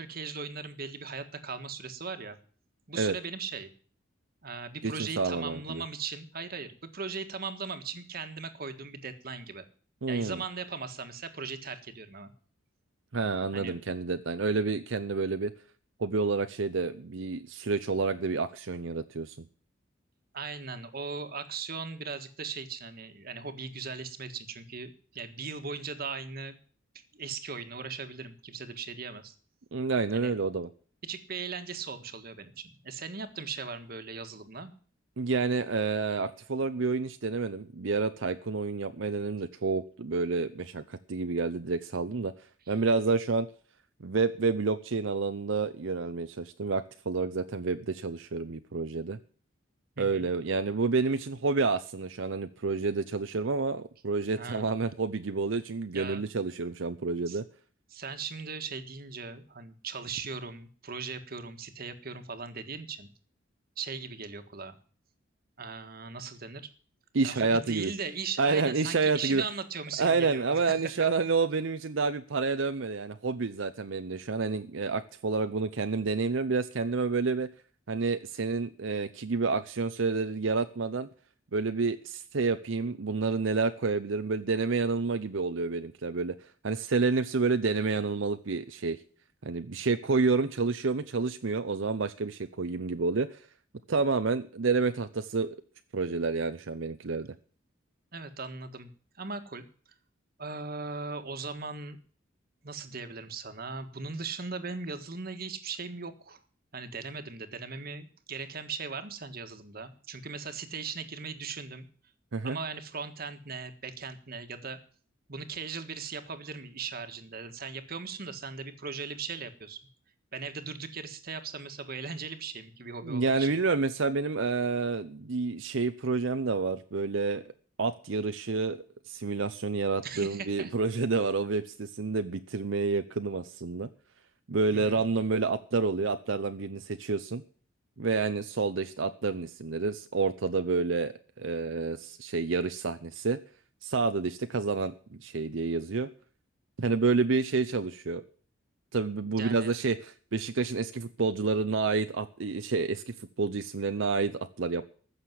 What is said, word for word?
casual oyunların belli bir hayatta kalma süresi var ya. Bu süre Evet. benim şey, e, bir Geçim projeyi sağlamam gibi. tamamlamam için, hayır hayır, bu projeyi tamamlamam için kendime koyduğum bir deadline gibi. Yani Hmm. zamanında yapamazsam mesela projeyi terk ediyorum hemen. Ha, anladım, Hani kendi deadline. Öyle bir kendi böyle bir hobi olarak şeyde bir süreç olarak da bir aksiyon yaratıyorsun. aynen o aksiyon birazcık da şey için hani yani hobiyi güzelleştirmek için çünkü yani bir yıl boyunca da aynı eski oyunla uğraşabilirim. Kimse de bir şey diyemez. Hmm, Aynen Hani öyle, o da var. küçük bir eğlencesi olmuş oluyor benim için. E senin yaptığın bir şey var mı böyle yazılımla? Yani e, aktif olarak bir oyun hiç denemedim. Bir ara Tycoon oyun yapmaya denedim de çok böyle meşakkatli gibi geldi, direkt saldım da. Ben biraz daha şu an web ve blockchain alanında yönelmeye çalıştım ve aktif olarak zaten webde çalışıyorum bir projede. Hı hı. Öyle yani, bu benim için hobi aslında, şu an hani projede çalışıyorum ama proje Ha. tamamen hobi gibi oluyor çünkü Ya gönüllü çalışıyorum şu an projede. sen şimdi şey deyince hani çalışıyorum, proje yapıyorum, site yapıyorum falan dediğin için şey gibi geliyor kulağa. Aa, nasıl denir? Ya İş hobi hayatı gibi. değil de iş aynen Aynen, iş sanki hayatı işini gibi. anlatıyormuş gibi Aynen, geliyor. ama yani şu an hani o benim için daha bir paraya dönmedi, yani hobi zaten benim de şu an hani e, aktif olarak bunu kendim deneyimliyorum, biraz kendime böyle bir hani senin e, ki gibi aksiyon süreleri yaratmadan böyle bir site yapayım, bunları neler koyabilirim, böyle deneme yanılma gibi oluyor benimkiler, böyle hani sitelerin hepsi böyle deneme yanılmalık bir şey, hani bir şey koyuyorum, çalışıyor mu çalışmıyor, o zaman başka bir şey koyayım gibi oluyor. Bu tamamen deneme tahtası projeler yani şu an benimkilerde. Evet anladım. Ama cool. Ee, o zaman nasıl diyebilirim sana? Bunun dışında benim yazılımla ilgili hiçbir şeyim yok. Hani denemedim de denememi gereken bir şey var mı sence yazılımda? Çünkü mesela site işine girmeyi düşündüm. Ama yani frontend ne, backend ne ya da bunu casual birisi yapabilir mi iş haricinde? Sen yapıyormuşsun da sen de bir projeyle bir şeyle yapıyorsun. Ben evde durduk yere site yapsam mesela bu eğlenceli bir şey mi ki bir hobi olduğu Yani için? bilmiyorum, mesela benim eee, bir şey projem de var. Böyle at yarışı simülasyonu yarattığım bir proje de var. O web sitesini de bitirmeye yakınım aslında. Hı Böyle hı. random böyle atlar oluyor. Atlardan birini seçiyorsun. Ve yani solda işte atların isimleri. Ortada böyle eee, şey yarış sahnesi. Sağda da işte kazanan şey diye yazıyor. Hani böyle bir şey çalışıyor. Tabii bu biraz da Yani şey, Beşiktaş'ın eski futbolcularına ait at, şey eski futbolcu isimlerine ait atlar yap.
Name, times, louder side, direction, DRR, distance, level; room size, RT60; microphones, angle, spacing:
voice 1, 0.0-2.4 2.9-3.7 4.4-9.6 10.1-12.3 13.5-13.8 20.3-26.6 26.9-29.3 30.1-30.3 31.0-34.7 50.0-50.3 54.3-54.7 55.9-56.2 57.3-57.4 57.9-63.1 63.8-64.8 65.6-66.7 67.2-70.8 98.1-98.9 99.2-99.6 100.4-102.0 102.6-106.4 106.7-111.9 112.4-114.8 115.3-119.8 120.3-123.5 130.0-130.7 134.7-135.0 149.4-149.7, right 5 dB, 50° right, 9 dB, 1.6 m, -38 dB
voice 2, 4.8-5.8 10.0-10.4 13.1-15.5 16.0-19.5 29.7-30.7 35.2-42.3 42.7-43.5 44.0-49.2 50.0-57.4 67.1-67.9 68.4-69.4 70.0-77.5 77.9-81.1 81.5-86.4 86.6-89.0 89.4-93.4 93.9-95.5 95.9-97.3 112.3-112.6 123.0-127.4 127.8-133.9 134.5-137.4 138.0-143.4 143.8-144.9 145.2-146.1 146.8-148.2 148.9-154.8, right 4 dB, 85° right, 10 dB, 0.7 m, -29 dB
15.0 x 6.7 x 9.6 m, 0.44 s
head